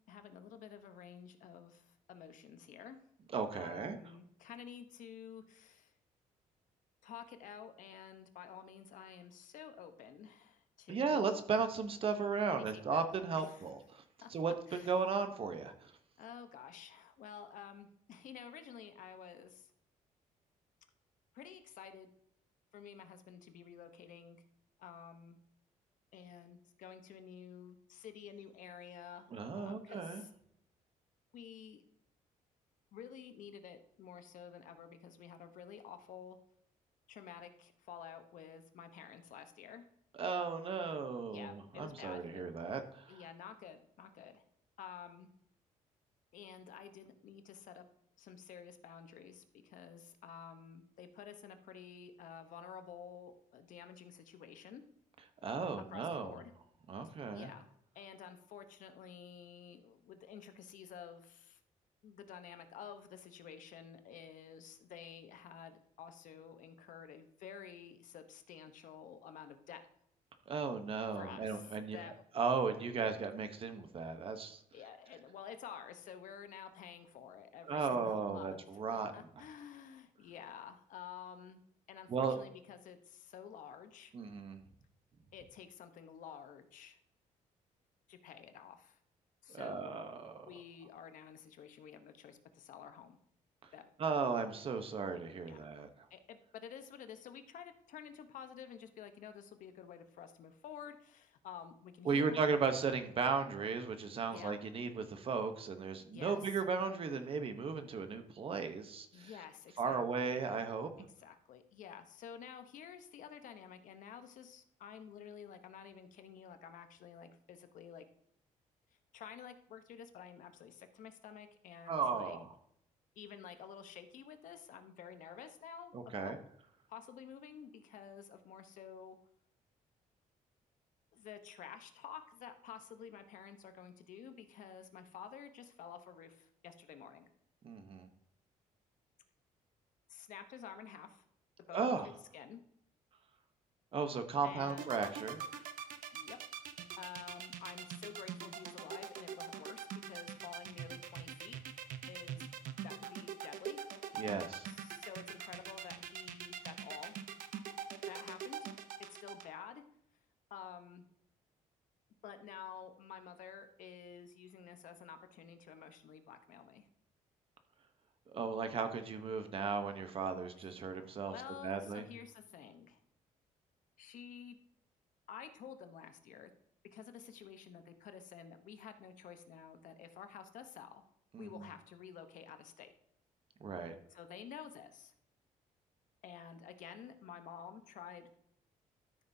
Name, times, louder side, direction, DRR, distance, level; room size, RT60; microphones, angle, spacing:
voice 1, 0.1-3.0 3.5-5.9 7.0-11.3 12.4-13.0 13.4-13.6 14.2-14.3 14.7-15.1 16.2-19.7 21.3-22.1 22.7-24.4 24.8-25.4 26.1-30.3 31.3-31.8 32.9-36.4 37.1-39.8 41.3-42.4 43.1-44.4 44.8-45.3 46.3-47.8 48.2-54.8 55.9-56.5 57.0-57.7 57.9-61.6 62.0-69.9 71.1-72.1 74.7-78.6 78.9-81.6 81.9-84.1 85.3-87.0 88.1-89.0 89.4-90.0 90.4-93.2 93.7-93.9 95.5-95.7 96.1-102.4 104.3-104.6 106.1-106.5 109.1-110.6 111.2-118.1 119.1-122.4 123.2-126.4 126.9-129.2 131.1-137.3 140.1-141.2 141.7-142.0 142.3-142.6 144.4-144.9 146.1-146.4 147.0-151.6 152.1-152.5 152.8-153.8 154.7-157.2 158.1-158.7 159.2-159.8 160.5-161.0 162.2-166.9 171.3-173.0 174.0-174.6 175.3-176.5 176.9-181.0 181.4-182.9 184.1-185.1 186.2-188.3, left 8 dB, 70° left, 9 dB, 0.9 m, -51 dB
voice 2, 3.3-4.0 10.9-14.0 14.3-15.9 29.3-30.2 40.1-43.2 55.4-56.4 56.9-57.5 70.5-72.0 72.3-74.6 77.7-79.1 82.1-82.4 84.1-84.6 89.5-90.5 94.0-95.9 102.0-109.3 109.8-111.1 121.9-122.4 125.9-126.4 137.6-138.1 141.7-142.1 143.9-145.4 154.2-154.7 168.3-171.3 171.6-172.0 181.3-181.7 183.6-183.9, right 5 dB, 40° right, 9 dB, 0.9 m, -36 dB
sound 1, 144.7-159.5, right 9 dB, 80° right, 0.8 m, -43 dB
13.0 x 6.2 x 2.7 m, 0.71 s
cardioid pair, 135°, 14 cm